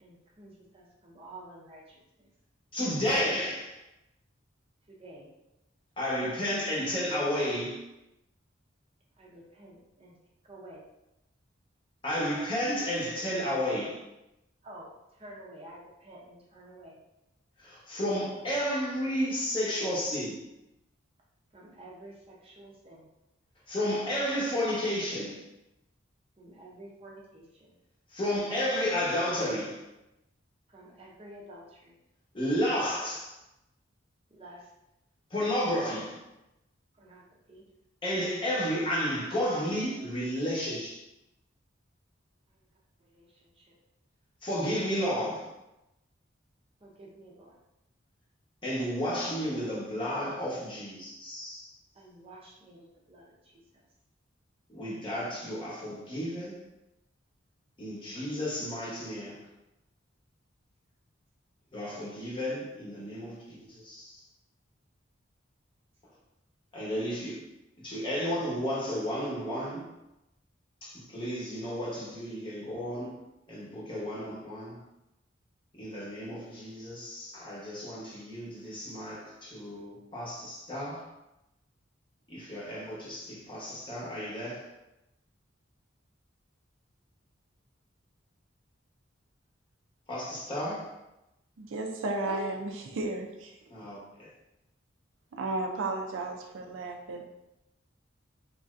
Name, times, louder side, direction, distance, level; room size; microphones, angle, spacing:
voice 1, 0.0-2.3 4.9-5.3 9.2-10.2 10.4-10.8 14.6-17.0 21.5-23.1 26.4-27.7 30.7-32.0 34.3-34.7 37.0-37.6 43.0-43.7 46.8-47.6 51.9-53.6, right 1 dB, 30° right, 0.6 m, -51 dB
voice 2, 2.7-3.8 6.0-7.8 12.0-14.0 17.6-20.4 23.7-25.4 28.1-29.8 32.3-33.3 35.3-36.2 38.0-41.0 44.4-45.5 48.6-51.7 54.7-56.7 57.8-59.4 61.7-64.2 66.7-67.4 67.8-69.9 70.8-73.2 73.5-74.8 75.8-81.1 82.3-84.7 90.1-90.9 93.7-94.3, equal, 25° left, 0.9 m, -32 dB
voice 3, 91.6-93.5 95.3-97.2, right 2 dB, 80° right, 0.4 m, -33 dB
3.0 x 2.5 x 2.4 m
head